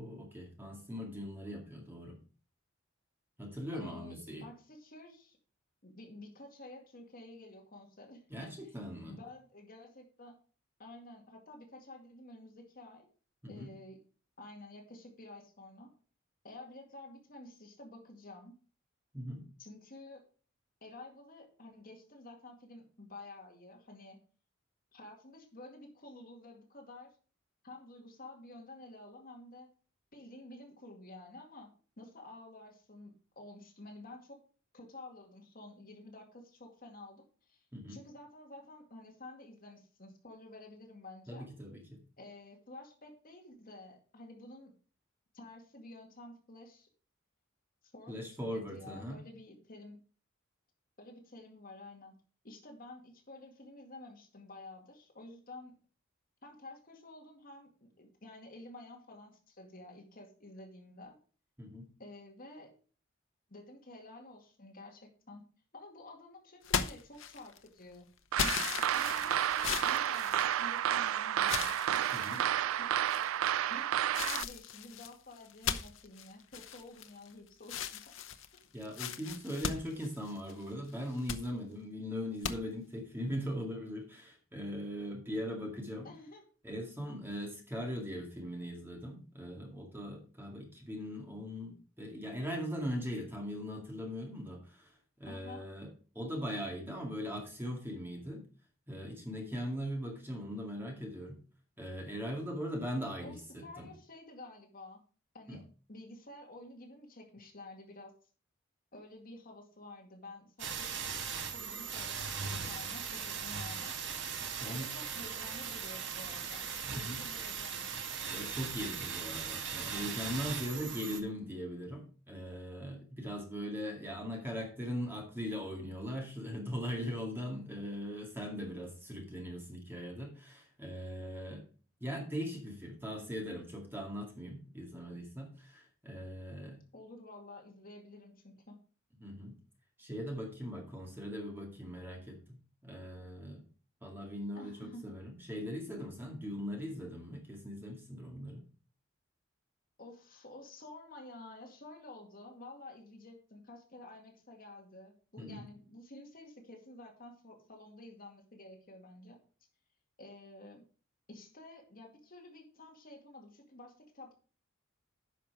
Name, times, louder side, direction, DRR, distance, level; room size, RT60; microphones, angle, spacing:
voice 1, 0.0-2.2 3.4-4.5 8.3-9.2 13.4-13.7 19.1-19.4 37.7-38.0 41.3-42.0 48.1-49.2 61.6-61.9 72.1-72.4 78.7-86.1 86.6-95.9 96.1-98.4 98.9-101.4 101.8-103.4 103.8-103.9 105.5-105.6 114.6-114.9 116.9-117.3 118.3-131.6 132.0-136.8 139.2-139.6 140.0-143.6 144.0-148.7 155.4-155.7, equal, 10° right, 1 dB, 2.1 m, -40 dB
voice 2, 3.7-5.4 5.8-8.7 9.1-10.3 10.8-13.1 13.5-14.0 14.4-15.9 16.4-18.5 19.6-20.2 20.8-24.2 24.9-27.2 27.6-29.7 30.1-34.4 34.7-41.4 42.2-44.7 45.3-46.9 47.9-50.0 51.0-52.1 52.4-55.7 56.4-61.2 62.0-62.7 63.5-65.4 65.7-68.1 68.4-73.4 73.7-78.1 78.5-78.6 86.0-86.4 95.3-95.7 103.2-105.0 105.3-108.1 108.9-110.9 111.5-114.0 114.6-117.9 136.9-138.8 144.5-145.0 150.0-159.4 160.2-160.8 161.3-164.3, left 2 dB, 45° left, 1 dB, 2.2 m, -51 dB
sound 1, 66.6-67.7 68.4-71.0 71.4-72.4 73.1-73.5 74.1-77.3 77.6-80.6 81.0-81.4 82.4-82.5, left 7 dB, 70° left, 0.7 m, -37 dB
sound 2, 68.3-74.4, right 11 dB, 80° right, 0.3 m, -31 dB
sound 3, 110.6-121.2, right 6 dB, 60° right, 1.4 m, -39 dB
10.0 x 5.8 x 4.7 m, 0.39 s
head